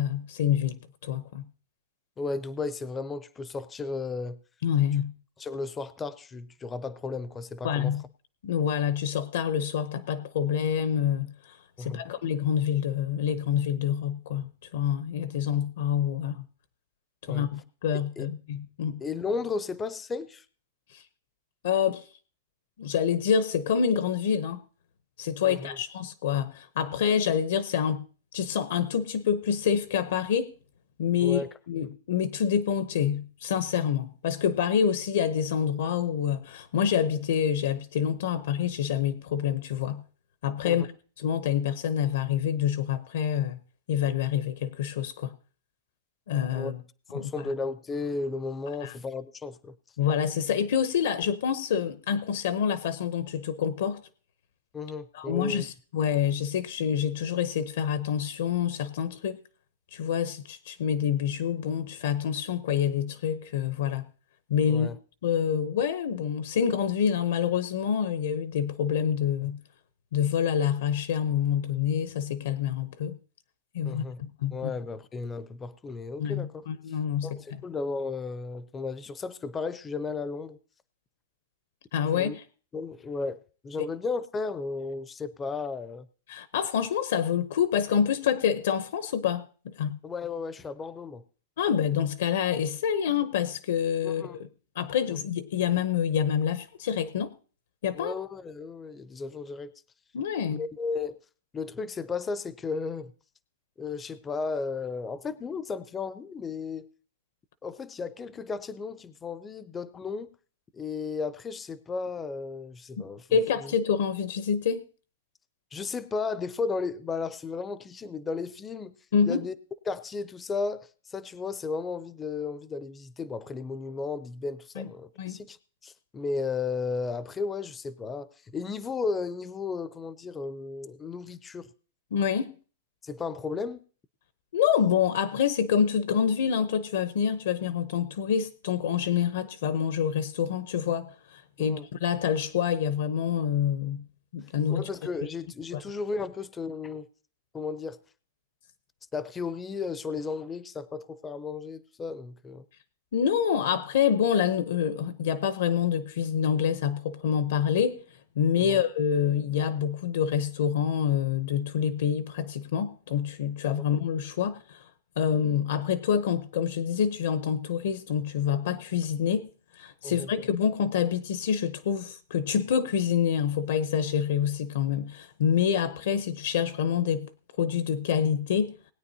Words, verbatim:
C'est une ville pour toi, quoi. Ouais, Dubaï, c'est vraiment, tu peux sortir, euh, Ouais. tu peux sortir le soir tard, tu n'auras pas de problème, quoi. C'est pas comme en Voilà. France. Donc voilà, tu sors tard le soir, t'as pas de problème. euh, C'est pas Mhm. comme les grandes villes de, les grandes villes d'Europe, quoi. Tu vois, hein, il y a des endroits où tu auras Ouais. un peu Et, peur de. et- Mm. et Londres, c'est pas safe? Euh, J'allais dire, c'est comme une grande ville, hein. C'est toi et ta Mhm. chance, quoi. Après, j'allais dire, c'est un, tu te sens un tout petit peu plus safe qu'à Paris, Ouais, mais, mais tout dépend où t'es, sincèrement. Parce que Paris aussi, il y a des endroits où, euh, moi, j'ai habité, j'ai habité longtemps à Paris, j'ai jamais eu de problème, tu vois. Après, mhm. malheureusement, t'as une personne, elle va arriver, deux jours après, euh, il va lui arriver quelque chose, quoi. Euh, Ouais. En fonction de là où t'es, le moment, faut pas avoir de chance, quoi. voilà, c'est ça. Et puis aussi, là, je pense, euh, inconsciemment, la façon dont tu te comportes. Mhm. Alors, moi, je, Oui. ouais, je sais que j'ai j'ai toujours essayé de faire attention, certains trucs. Tu vois, si tu, tu mets des bijoux, bon, tu fais attention, quoi. Il y a des trucs, euh, voilà. Mais Ouais. euh, ouais, bon, c'est une grande ville, hein. Malheureusement, euh, il y a eu des problèmes de, de vol à l'arraché à un moment donné. Ça s'est calmé un peu. Et voilà. Mhm. Ouais, bah après, il y en a un peu partout, mais ok, Ouais, d'accord. ouais, non, non, Non, c'est c'est clair. cool d'avoir euh, ton avis sur ça, parce que pareil, je suis jamais allé à Londres. Ah Je suis jamais... ouais? Ouais. J'aimerais bien le faire, mais je sais pas. euh. Ah, franchement, ça vaut le coup parce qu'en plus, toi, t'es, t'es en France ou pas? Là. Ouais, ouais, ouais, je suis à Bordeaux, moi. Ah, ben dans ce cas-là, essaye, hein, parce Mhm. que après, tu- Mhm. il y a même, il y a même l'avion direct, non? Il n'y a pas? Ouais, ouais, ouais, ouais, ouais, il y a des avions directs. Ouais. Mais le truc, c'est pas ça, c'est que, euh, je sais pas, euh, en fait, Londres, ça me fait envie, mais en fait, il y a quelques quartiers de Londres qui me font envie, d'autres non. Et après, je sais pas, euh, je sais pas, faut, Quel faut que je... quartier tu aurais envie de visiter? Je sais pas, des fois dans les... Bah alors c'est vraiment cliché, mais dans les films, il y a Mhm. des quartiers, tout ça. Ça, tu vois, c'est vraiment envie de... envie d'aller visiter. Bon, après les monuments, Big Ben, tout ça, Ouais, bon, ouais. classique. Mais euh, après, ouais, je sais pas. Et niveau, euh, niveau euh, comment dire, euh, nourriture, Oui. c'est pas un problème? Non, bon, après, c'est comme toute grande ville, hein. Toi, tu vas venir, tu vas venir en tant que touriste. Donc, en général, tu vas manger au restaurant, tu vois. Et donc Mhm. là, tu as le choix, il y a vraiment euh, de la Ouais, nourriture parce de que j'ai qualité. j'ai Voilà. toujours eu un peu cette, euh, comment dire, cet a priori euh, sur les Anglais qui savent pas trop faire à manger, tout ça. Donc, euh, Non, après, bon, là, euh, il n'y a pas vraiment de cuisine anglaise à proprement parler, mais mhm. euh, il y a beaucoup de restaurants euh, de tous les pays pratiquement, donc tu, tu as vraiment le choix. Euh, après, toi, quand, comme je te disais, tu viens en tant que touriste, donc tu vas pas cuisiner. C'est vrai Mhm. que bon, quand tu habites ici, je trouve que tu peux cuisiner, hein, faut pas exagérer aussi quand même. Mais après, si tu cherches vraiment des produits de qualité,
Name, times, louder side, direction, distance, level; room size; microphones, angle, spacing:
voice 1, 0.0-1.4 4.6-5.1 7.6-8.0 8.4-16.4 17.2-19.0 20.9-21.0 21.6-22.1 22.8-24.6 25.2-28.0 28.3-30.5 31.0-31.4 31.7-40.0 40.4-40.9 41.2-43.6 43.9-45.3 46.3-46.8 47.1-47.3 48.8-48.9 50.0-54.0 55.1-59.4 59.9-64.1 64.5-64.9 65.2-69.6 70.1-73.2 73.7-74.7 76.2-77.6 81.9-82.4 86.3-90.0 91.6-94.4 94.8-97.3 97.8-98.1 100.1-100.6 113.3-114.8 119.1-119.4 124.8-124.9 125.2-125.4 132.1-132.5 134.5-144.0 144.3-144.9 145.7-145.8 153.1-158.0 158.4-164.9 165.2-169.5 169.7-177.3 177.6-178.8, left 8 dB, 65° left, 0.7 m, -27 dB
voice 2, 2.2-4.4 5.4-8.0 11.8-12.0 17.3-17.5 18.2-18.3 19.0-20.4 25.4-25.7 31.2-31.5 40.6-40.9 46.5-46.7 47.1-49.7 54.7-55.6 64.7-65.0 73.8-74.2 74.5-76.7 77.2-80.6 82.1-82.4 82.7-83.4 83.6-86.1 90.0-91.2 94.0-94.4 98.0-99.7 100.5-101.2 101.5-103.1 103.8-106.9 107.6-110.3 110.7-113.7 115.7-118.9 119.2-119.5 119.9-125.6 125.8-131.7 133.0-133.8 141.6-141.8 144.7-147.1 147.5-148.0 149.1-152.6 158.6-158.8 170.0-170.3, left 4 dB, 10° left, 0.4 m, -34 dB
20.0 x 9.2 x 2.7 m
supercardioid pair, 170°, 0 cm